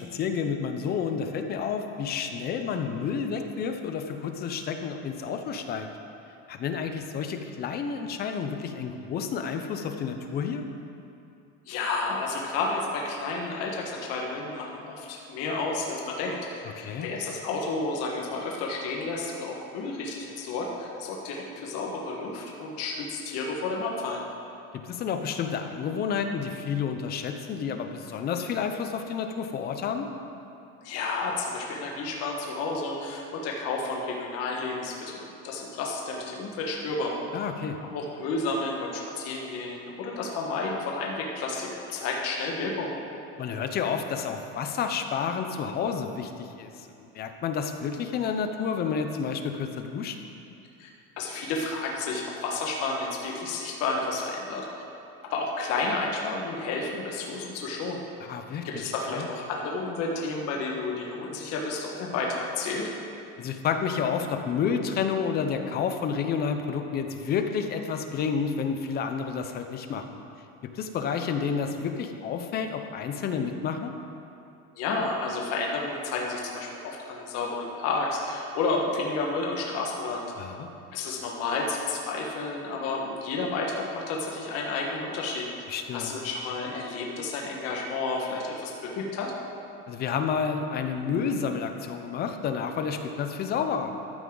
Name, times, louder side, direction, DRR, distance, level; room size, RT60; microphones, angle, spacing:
voice 1, 0.0-5.9 6.5-10.6 16.8-17.1 24.8-30.1 37.3-37.8 43.4-50.2 58.3-58.8 59.1-59.3 63.4-70.2 70.7-73.9 80.4-80.7 85.7-86.1 89.9-93.9, left 6 dB, 30° left, 6 dB, 0.7 m, -30 dB
voice 2, 11.7-24.2 30.8-37.1 37.9-42.9 50.8-50.9 51.2-54.7 55.3-58.0 58.6-62.8 74.7-80.2 80.9-85.5 85.9-89.3, left 3 dB, 50° left, -1 dB, 1.6 m, -31 dB
14.0 x 9.6 x 3.9 m, 2.7 s
cardioid pair, 165°, 32 cm